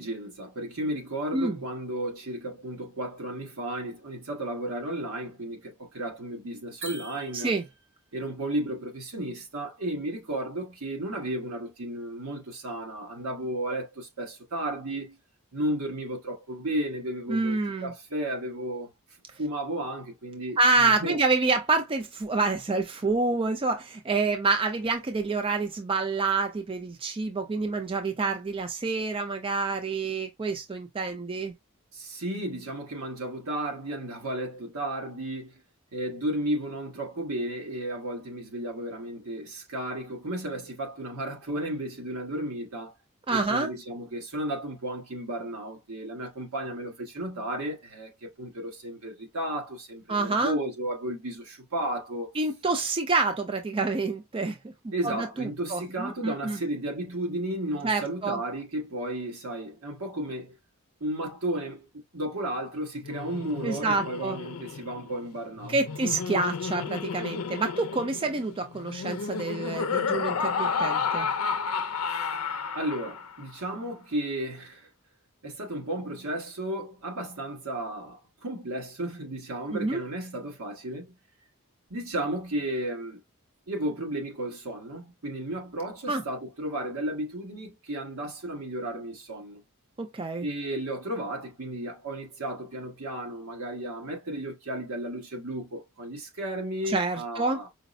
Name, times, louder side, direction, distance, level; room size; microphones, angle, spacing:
voice 1, 0.0-7.5 8.1-15.2 15.5-18.9 19.4-21.2 31.9-35.6 35.9-42.9 43.3-52.3 54.9-60.6 61.0-65.7 72.1-72.3 72.7-74.9 75.4-81.1 81.9-83.2 83.7-89.6 90.4-97.7, right 1 dB, 80° right, 1.4 m, -33 dB
sound 1, 6.8-7.9, right 3 dB, 60° right, 0.7 m, -43 dB
voice 2, 7.3-7.6 17.3-17.9 20.6-31.5 43.3-43.7 50.1-50.6 52.4-56.6 57.8-58.4 63.6-64.4 65.7-71.3 79.7-80.0 86.1-86.2 90.0-90.5 96.9-97.6, right 3 dB, 25° right, 0.4 m, -27 dB
Laughter, 63.0-73.4, left 5 dB, 80° left, 0.5 m, -32 dB
5.0 x 2.0 x 2.5 m
head